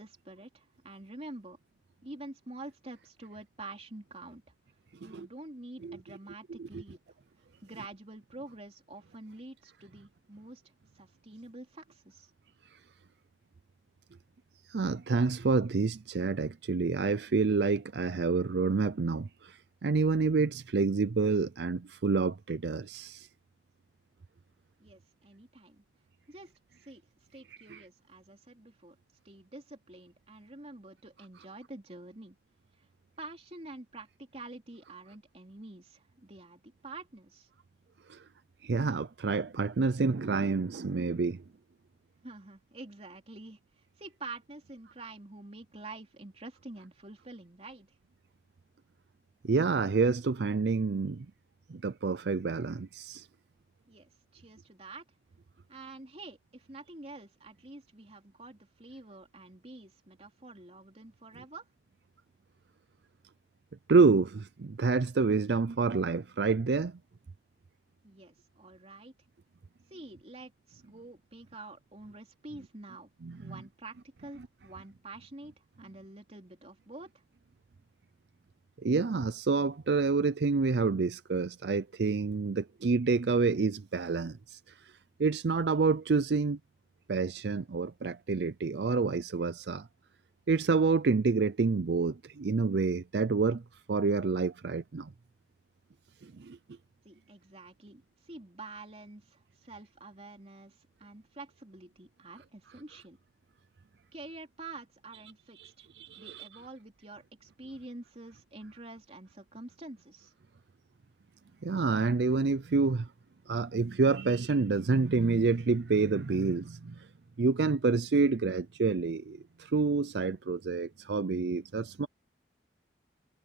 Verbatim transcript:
the spirit, and remember, even small steps toward passion count. You don't need a dramatic leap. Gradual progress often leads to the most sustainable success. Uh, thanks for this chat. Actually, I feel like I have a roadmap now, and even if it's flexible and full of details. Yes, anytime. Just say, stay curious, as I said before, stay disciplined, and remember to enjoy the journey. Passion and practicality aren't enemies, they are the partners. Yeah, pri- partners in crimes, maybe. Exactly. See, partners in crime who make life interesting and fulfilling, right? Yeah, here's to finding the perfect balance. Yes, cheers to that. And hey, if nothing else, at least we have got the flavor and base metaphor logged in forever. True, that's the wisdom for life, right there. Yes, alright. See, let's go make our own recipes now. One practical, one passionate, and a little bit of both. Yeah, so after everything we have discussed, I think the key takeaway is balance. It's not about choosing passion or practicality or vice versa. It's about integrating both in a way that works for your life right now. See, exactly. See, balance, self awareness, and flexibility are essential. Career paths aren't fixed, they evolve with your experiences, interests, and circumstances. Yeah, and even if you uh, if your passion doesn't immediately pay the bills, you can pursue it gradually through side projects, hobbies, or small.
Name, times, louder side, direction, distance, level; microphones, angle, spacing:
voice 1, 0.0-1.6 2.0-4.4 5.0-7.0 7.6-10.6 11.0-12.3 24.8-25.8 26.3-26.5 26.8-27.0 27.3-29.0 29.3-32.4 33.2-37.5 42.2-43.6 44.0-47.9 53.9-55.0 55.7-61.7 68.0-69.1 69.9-73.1 73.4-74.0 74.2-77.2 97.0-103.2 104.1-105.8 106.2-110.3, right 2 dB, 35° right, 3.4 m, -47 dB
voice 2, 14.7-23.3 27.7-27.8 38.1-38.2 38.6-41.4 49.4-51.3 51.7-53.3 63.9-67.0 73.2-73.6 78.8-84.9 85.2-86.6 87.1-89.9 90.5-93.6 93.9-95.1 96.2-96.6 105.6-106.5 111.6-113.1 113.5-117.1 117.4-122.1, right 4 dB, 70° right, 0.5 m, -28 dB
head